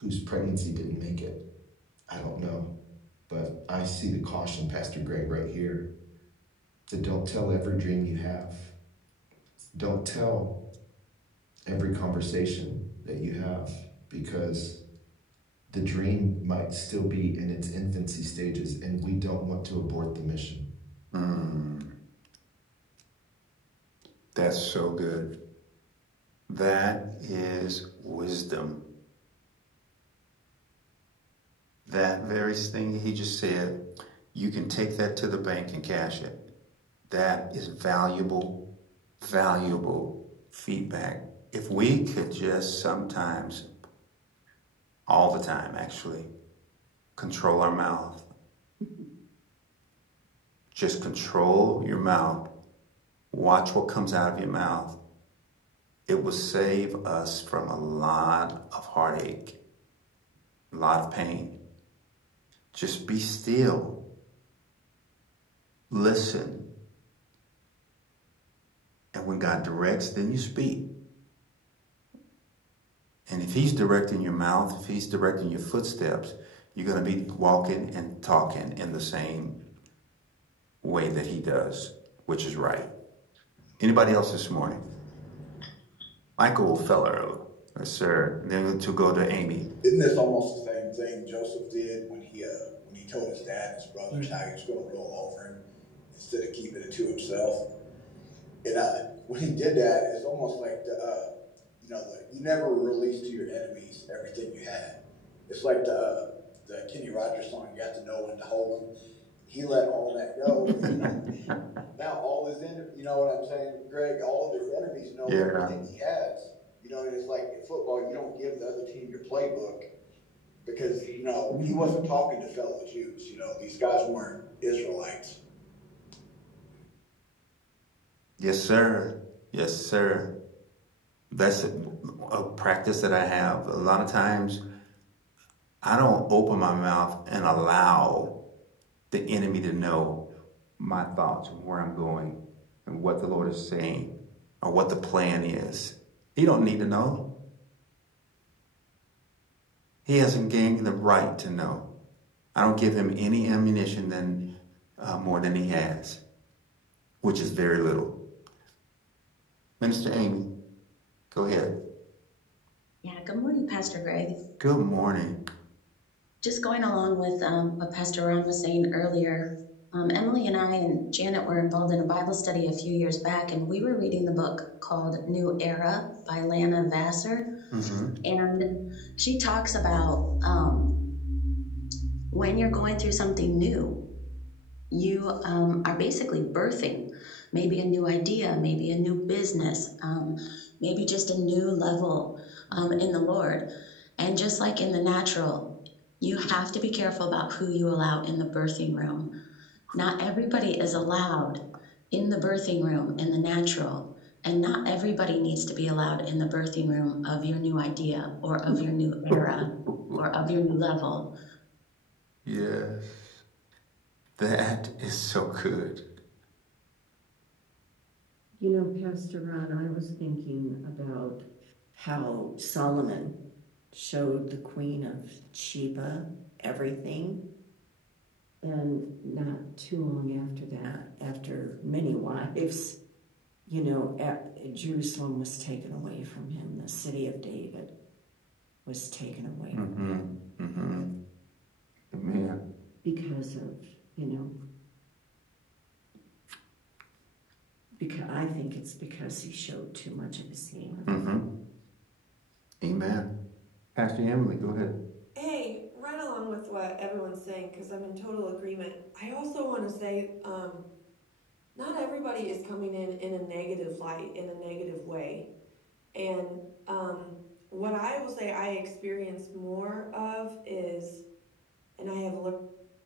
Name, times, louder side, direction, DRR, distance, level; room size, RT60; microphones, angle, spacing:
voice 1, 0.0-1.3 2.1-2.7 3.3-5.8 6.9-8.7 9.7-10.5 11.7-12.8 13.0-13.8 14.1-14.8 15.7-20.6, right 1 dB, 85° right, 2 dB, 0.9 m, -31 dB
voice 2, 21.1-22.0 24.4-25.3 26.5-28.8 31.9-33.8 34.3-36.3 37.1-38.5 39.2-40.1 40.5-41.2 41.5-43.7 45.1-46.2 47.2-48.1 48.8-49.1 50.8-52.4 53.3-54.9 56.1-59.4 60.7-61.5 62.7-63.9 65.9-66.6 69.1-70.8 73.3-76.3 76.8-79.5 80.8-81.9 82.3-82.9 83.8-84.8 86.4-87.4 87.8-89.7 94.1-94.4 110.5-111.1 111.5-111.6 115.3-115.7 121.5-122.1 128.4-129.1 129.5-130.3 131.3-134.6 135.8-138.3 139.1-140.2 140.8-142.3 142.9-144.1 144.6-145.9 146.4-147.2 150.1-151.8 152.5-154.4 155.0-156.2 157.2-158.1 159.8-160.4 161.4-161.7 164.6-165.3 177.7-178.1 178.7-178.8 192.7-192.8 208.7-208.8 209.3-209.4 209.9-210.5 212.5-213.3 214.4-215.9 218.6-221.4 222.0-223.3 224.0-225.2 225.5-226.2 226.6-227.4 228.6-232.9 233.7-237.9 238.9-240.3 240.6-241.1 242.1-242.6 243.0-243.7 244.2-244.6 248.0-251.5 252.8-253.3 254.0-255.0, right 3 dB, 70° right, 8 dB, 0.4 m, -27 dB
voice 3, 84.7-85.7 89.7-95.6 96.1-99.0 99.3-101.3 101.8-105.0 105.5-106.2 106.7-109.1 109.5-110.7 111.0-111.1 112.0-116.5 116.8-119.7 120.8-125.4, equal, 10° left, -2 dB, 0.8 m, -31 dB
voice 4, 163.0-164.3 166.4-169.5 169.9-174.5 174.8-177.4 177.8-177.9 178.2-178.7 178.9-180.8 182.3-183.9 184.9-195.6 196.2-199.4 199.9-201.6 202.1-204.0 204.4-209.7 210.2-211.2, left 3 dB, 80° left, 6 dB, 0.5 m, -27 dB
sound 1, 178.6-185.2, equal, 45° left, 1.0 m, -31 dB
voice 5, 255.4-260.8 261.8-265.4 266.1-266.6 266.9-267.4 267.7-271.2 272.0-272.5, right 1 dB, 35° right, 0 dB, 0.9 m, -35 dB
4.8 x 2.2 x 3.7 m, 0.74 s
head